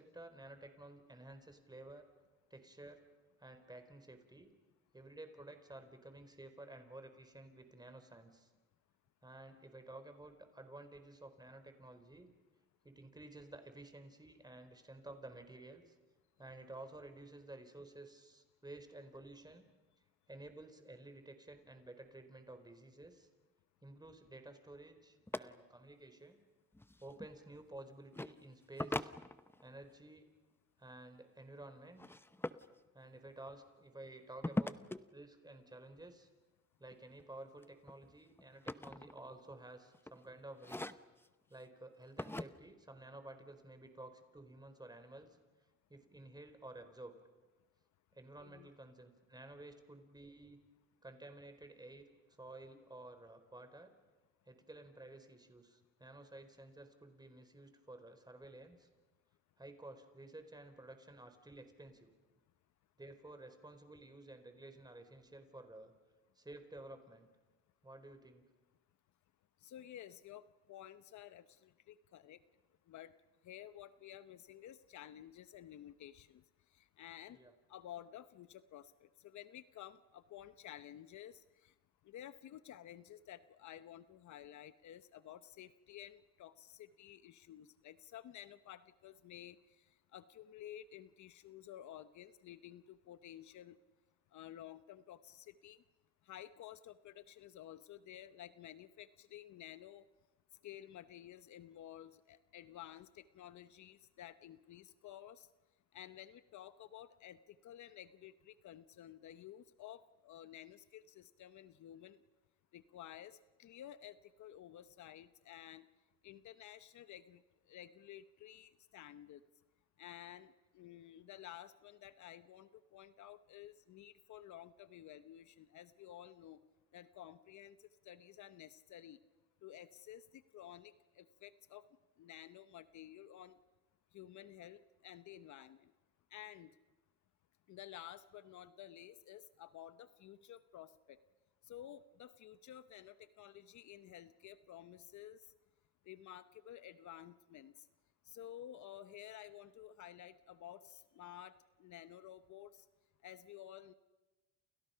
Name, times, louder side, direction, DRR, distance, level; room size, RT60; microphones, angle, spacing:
voice 1, 0.0-2.1 2.5-3.0 3.4-4.5 4.9-8.5 9.2-12.3 12.8-16.0 16.4-19.6 20.3-23.3 23.8-26.4 27.0-29.1 29.6-30.3 30.8-32.0 32.9-34.8 35.1-36.3 36.8-40.9 41.5-45.4 45.9-47.1 48.1-50.6 51.0-53.9 54.5-58.9 59.6-62.1 63.0-65.9 66.3-67.3 67.8-68.5 77.3-77.5, right 2 dB, 15° right, 8 dB, 4.3 m, -53 dB
sound 1, 25.3-25.4 26.7-27.3 28.1-28.3 28.8-29.8 32.0-32.6 34.4-35.0 36.9-37.2 37.6-39.5 39.9-40.2 40.6-41.3 42.2-42.4, left 1 dB, 10° left, 0.9 m, -41 dB
voice 2, 48.4-48.7 69.6-72.4 72.9-73.1 73.4-76.4 76.8-77.4 77.7-81.7 82.0-89.6 90.1-93.8 94.3-95.8 96.3-100.0 100.6-105.5 105.9-112.2 112.7-115.9 116.2-117.4 117.7-119.4 120.0-126.6 126.9-129.2 129.6-131.8 132.2-133.6 134.1-135.9 136.3-136.7 137.7-141.2 141.7-145.4 146.1-147.7 148.3-152.8 153.2-153.9, left 11 dB, 70° left, 13 dB, 0.9 m, -53 dB
29.5 x 29.5 x 5.8 m, 1.2 s
cardioid pair, 90°, 30 cm